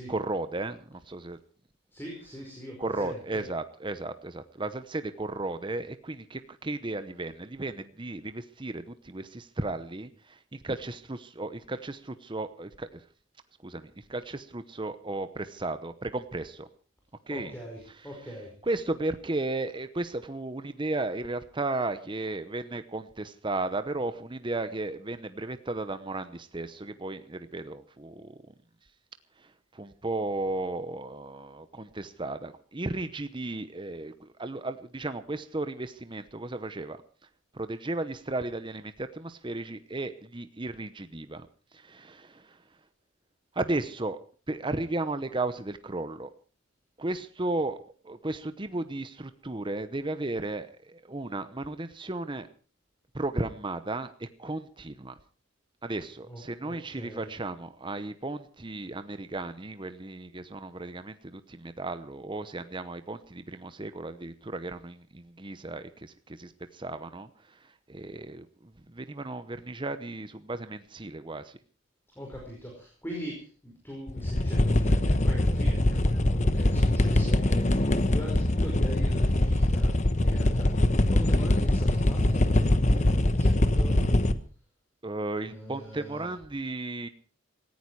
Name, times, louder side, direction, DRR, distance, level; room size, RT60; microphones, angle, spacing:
voice 1, 0.0-1.4 2.8-13.1 13.6-16.7 17.3-17.5 18.6-28.4 29.4-37.0 37.5-41.5 41.7-42.6 43.5-44.2 44.5-46.3 47.0-52.5 53.1-55.2 55.8-71.6 85.0-87.1, right 2 dB, 25° right, 11 dB, 0.9 m, -35 dB
voice 2, 1.9-3.4 17.3-18.5 56.3-57.3 72.1-84.0 85.5-86.3, equal, 10° left, -1 dB, 4.9 m, -42 dB
sound 1, 74.1-84.3, left 1 dB, 35° left, 1.0 m, -23 dB
18.5 x 14.5 x 4.7 m, 0.39 s
head